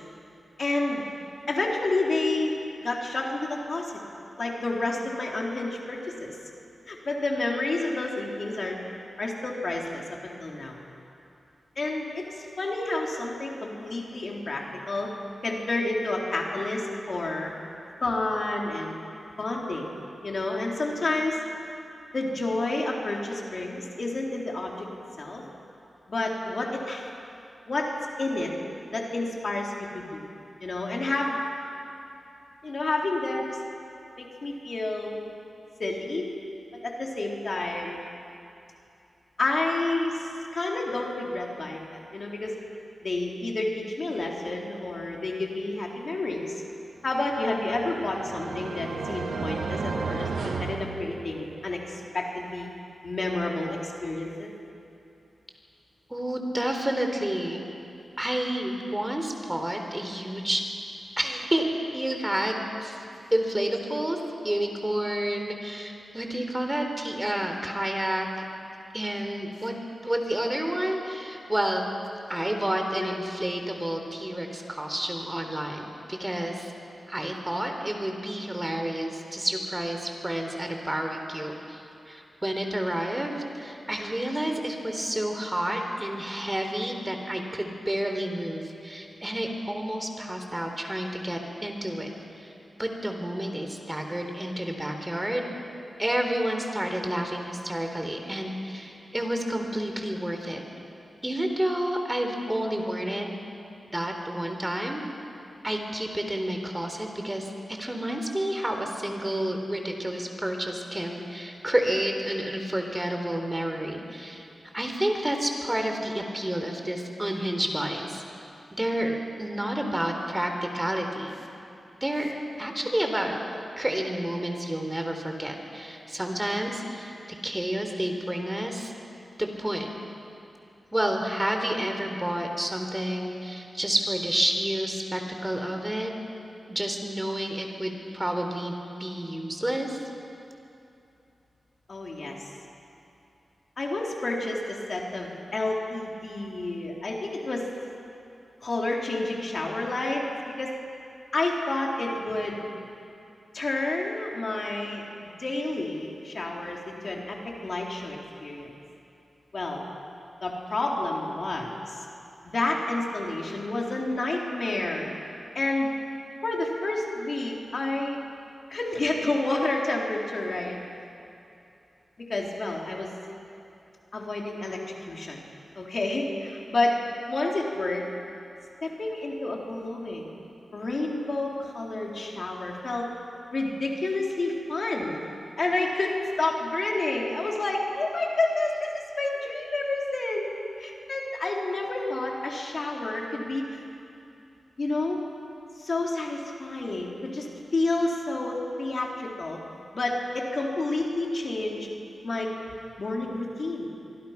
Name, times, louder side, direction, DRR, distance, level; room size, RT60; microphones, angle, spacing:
voice 1, 0.6-1.0 1.5-3.9 4.4-6.4 6.9-8.8 9.2-10.8 11.8-15.1 15.4-17.5 18.0-19.0 19.4-19.9 20.2-21.4 22.1-24.9 25.2-25.4 26.1-27.1 27.7-27.9 28.2-28.5 28.9-30.2 30.6-31.4 32.6-33.6 34.2-35.1 35.8-36.3 36.8-38.0 39.4-40.3 40.5-42.6 43.0-46.5 47.0-52.7 53.0-54.5 73.0-73.2 141.9-142.5 143.8-147.7 148.6-150.7 151.3-152.6 153.5-158.7 159.5-159.8 160.4-162.1 162.4-165.1 165.5-165.9 166.4-168.2 168.7-170.8 172.2-173.1 174.1-174.8 175.1-175.4 175.8-177.0 177.3-178.1 178.8-180.3 180.7-183.1 183.5-185.2 185.6-193.8 194.8-195.2 195.8-199.6 199.9-201.9 202.2-202.5 203.0-203.9, left 2 dB, 60° left, -1 dB, 3.9 m, -29 dB
sound 1, 47.3-51.7, right 4 dB, 85° right, 1.7 m, -33 dB
voice 2, 56.1-57.6 58.2-60.6 61.2-63.0 63.3-68.4 68.9-69.8 70.0-71.9 72.3-76.7 77.1-92.5 92.8-95.4 96.0-100.6 101.2-103.3 103.9-105.0 105.6-114.5 114.7-118.2 118.7-121.4 122.0-122.3 122.6-128.9 129.4-129.9 130.9-136.1 136.7-140.0, right 1 dB, 15° right, 3 dB, 3.9 m, -30 dB
25.5 x 23.0 x 6.0 m, 2.7 s
cardioid pair, 45°, 0 cm